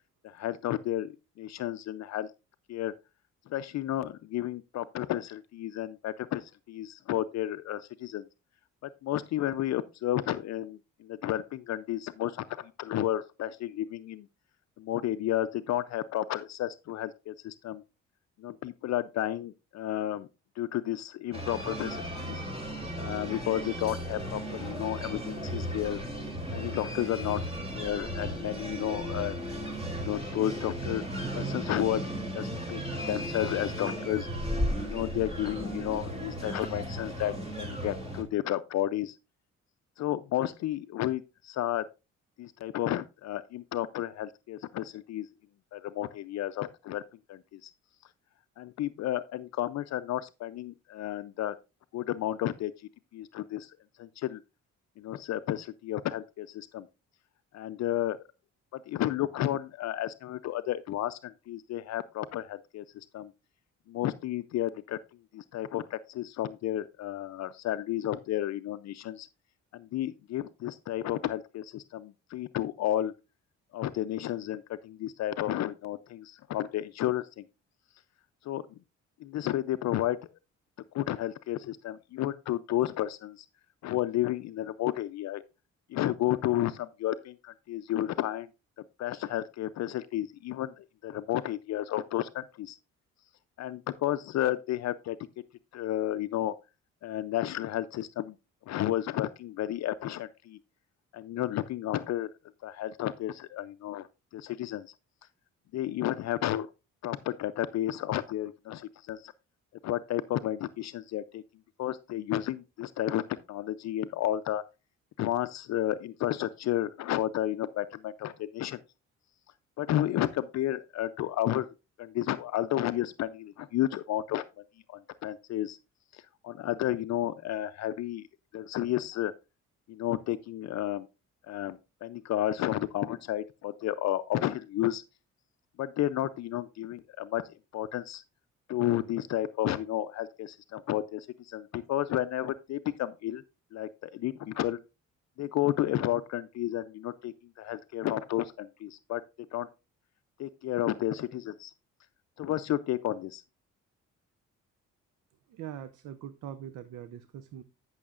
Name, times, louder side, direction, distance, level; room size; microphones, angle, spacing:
voice 1, 0.2-2.3 2.7-2.9 3.5-8.3 8.8-14.3 14.8-17.8 18.4-20.3 20.6-22.5 22.9-26.0 26.5-27.4 27.7-29.4 29.9-31.0 31.3-32.0 32.3-34.3 34.8-39.2 40.0-41.9 42.4-45.3 45.7-47.0 47.3-47.7 48.6-51.6 51.9-54.4 55.0-56.9 57.5-58.2 58.7-63.3 63.9-65.0 65.3-69.3 69.7-73.1 73.7-77.4 78.4-78.6 79.2-80.2 80.9-83.5 83.8-85.4 85.9-88.5 89.0-92.8 93.6-95.2 95.7-96.5 97.0-98.4 98.7-100.6 101.1-102.3 102.6-104.1 104.3-104.9 105.7-106.7 107.0-109.3 109.8-111.4 111.8-114.6 115.2-118.8 119.8-121.7 122.0-124.4 124.9-125.8 126.1-128.3 128.5-129.3 129.9-131.1 131.5-135.0 135.8-137.4 137.7-138.2 138.7-143.4 143.7-144.8 145.4-149.2 149.5-149.7 150.4-151.7 152.4-153.4, left 13 dB, 60° left, 0.5 m, -32 dB
sound 1, 21.3-38.2, equal, 20° right, 2.8 m, -35 dB
voice 2, 155.5-157.6, right 10 dB, 85° right, 0.6 m, -42 dB
14.0 x 6.4 x 2.4 m
cardioid pair, 90°, 30 cm